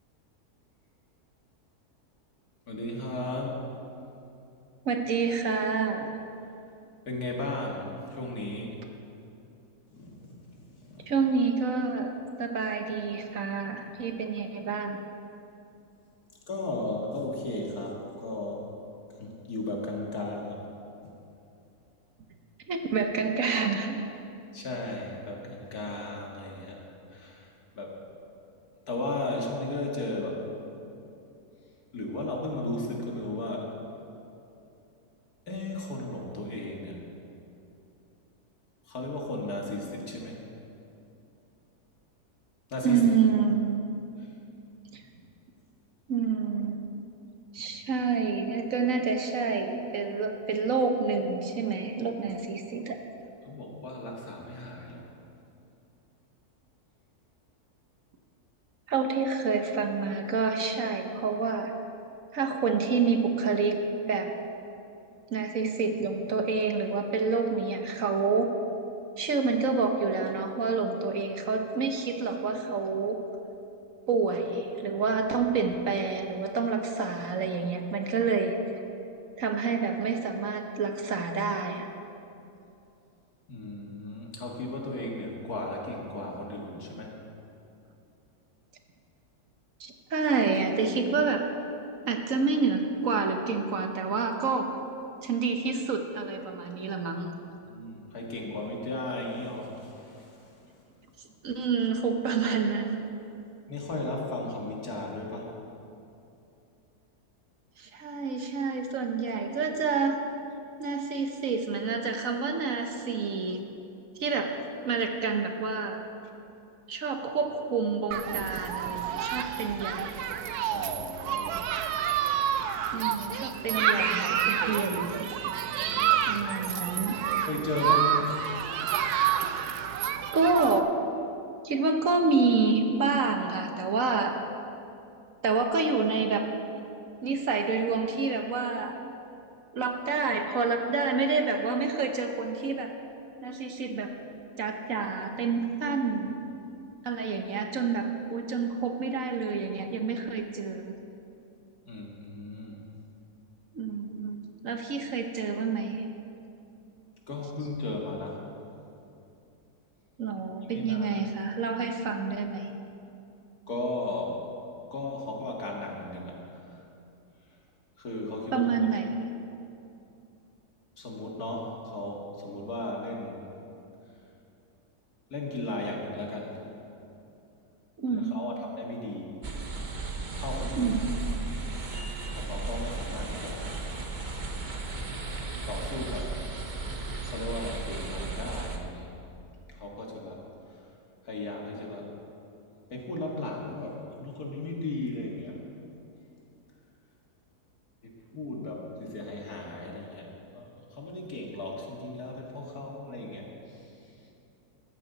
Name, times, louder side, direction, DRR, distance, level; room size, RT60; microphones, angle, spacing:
voice 1, 2.7-3.6 7.1-8.8 9.9-11.1 16.5-18.7 19.2-20.7 21.0-21.1 24.5-28.0 28.9-30.4 31.9-33.7 35.5-37.0 38.9-40.4 42.7-43.0 44.2-44.3 53.5-55.1 83.5-87.1 97.7-100.6 103.7-105.5 120.7-121.6 125.7-126.3 127.5-128.4 151.9-152.8 157.3-158.4 160.7-161.1 163.7-164.4 164.9-166.8 168.0-168.7 171.0-173.5 175.3-176.7 178.2-179.4 180.4-181.0 182.3-183.6 185.7-186.3 187.2-189.1 189.7-190.4 191.2-192.1 192.9-195.6 198.0-204.0, left 2 dB, 75° left, -1 dB, 2.3 m, -35 dB
voice 2, 4.9-6.1 11.1-12.1 12.4-15.0 22.7-24.0 42.8-43.8 44.9-45.0 46.1-46.8 47.5-53.0 58.9-61.7 62.3-63.7 64.0-64.3 65.3-68.5 69.2-73.2 74.1-78.6 79.4-81.9 89.8-91.4 92.1-94.7 95.2-97.3 101.4-103.1 107.8-110.2 110.8-113.6 114.2-114.5 114.8-116.0 116.9-120.2 122.9-125.1 126.3-127.2 130.3-130.9 131.6-134.3 135.4-136.4 137.2-138.9 139.7-142.9 143.4-144.1 144.6-146.3 147.0-150.9 153.7-156.0 160.2-162.7 168.5-169.1 178.0-178.4 180.7-181.1, right 4 dB, 60° right, 5 dB, 1.3 m, -28 dB
Human group actions, 118.1-130.8, right 9 dB, 85° right, 1.1 m, -29 dB
sound 1, 179.4-188.8, right 3 dB, 35° right, 1.0 m, -35 dB
15.0 x 13.0 x 4.0 m, 2.7 s
omnidirectional pair, 1.6 m